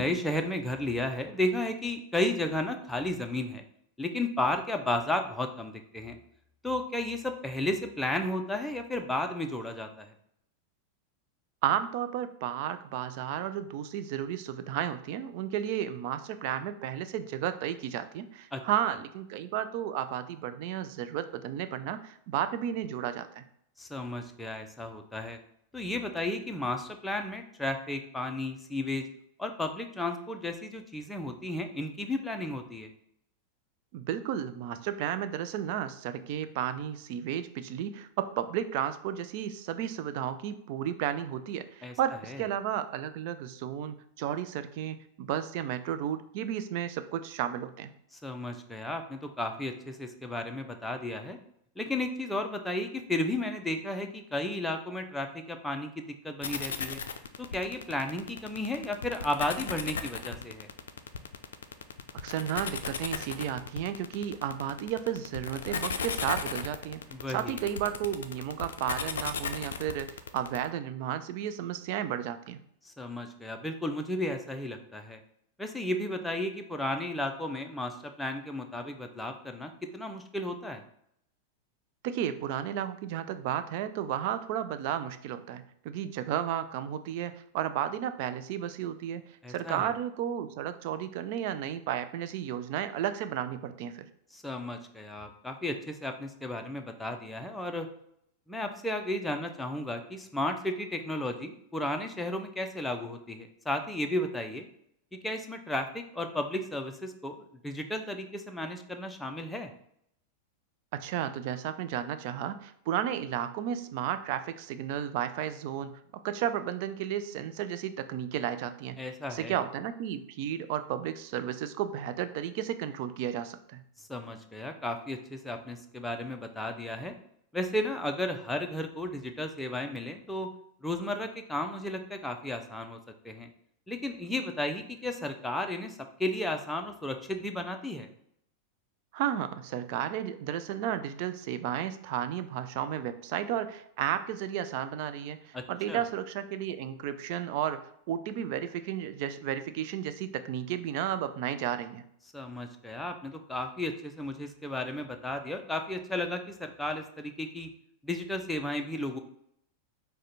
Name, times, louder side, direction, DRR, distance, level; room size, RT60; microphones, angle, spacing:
voice 1, 0.0-3.6 4.0-6.2 6.6-10.1 18.5-18.6 23.8-25.4 25.7-29.0 29.4-32.9 41.8-41.9 42.3-42.4 48.2-51.4 51.8-57.0 57.4-60.7 67.1-67.6 72.8-75.2 75.6-80.8 89.4-89.9 94.3-97.9 98.5-104.7 105.1-109.7 119.0-119.5 124.1-127.1 127.5-130.5 130.8-133.0 133.2-133.5 133.9-138.1 145.5-146.0 152.3-157.7 158.0-159.2, left 1 dB, 5° left, 4 dB, 0.5 m, -33 dB
voice 2, 11.6-23.4 33.9-47.9 62.2-67.0 67.3-72.6 82.0-94.1 110.9-123.8 139.1-152.0, right 10 dB, 50° right, 11 dB, 0.3 m, -33 dB
sound 1, 56.4-70.6, left 6 dB, 65° left, 0.3 m, -35 dB
4.9 x 2.2 x 4.0 m, 0.71 s
figure-of-eight pair, 90°, 0 cm